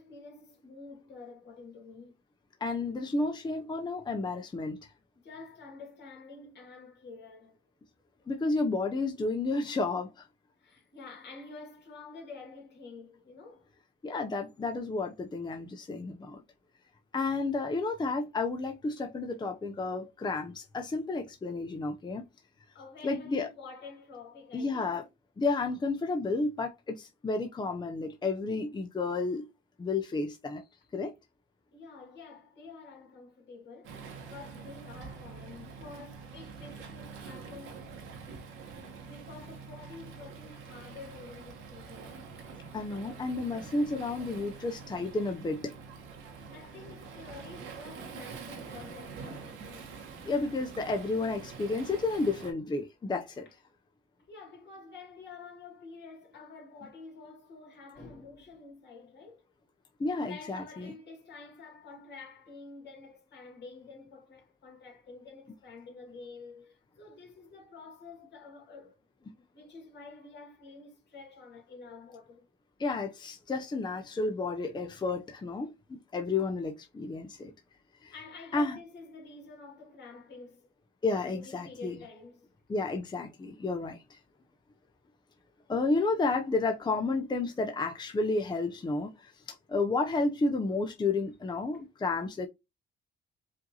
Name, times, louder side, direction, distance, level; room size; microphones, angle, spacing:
voice 1, 0.0-2.1 5.2-7.6 10.6-13.7 22.7-25.1 31.7-37.9 39.0-42.2 46.5-49.9 53.5-53.6 54.3-59.4 60.2-69.0 69.4-72.5 78.1-80.7 81.2-82.5, left 4 dB, 60° left, 2.1 m, -49 dB
voice 2, 2.6-4.8 8.3-10.3 14.0-16.4 17.1-22.2 23.0-23.5 24.5-25.0 25.4-29.5 29.8-30.6 30.9-31.1 42.7-45.7 50.2-53.5 60.0-60.9 72.8-77.5 78.0-78.1 78.5-78.8 81.0-82.0 82.7-84.2 85.7-92.5, left 3 dB, 20° left, 0.6 m, -31 dB
Waves surf, 33.8-52.5, right 5 dB, 90° right, 1.3 m, -46 dB
5.1 x 2.6 x 2.8 m
cardioid pair, 90°, 20 cm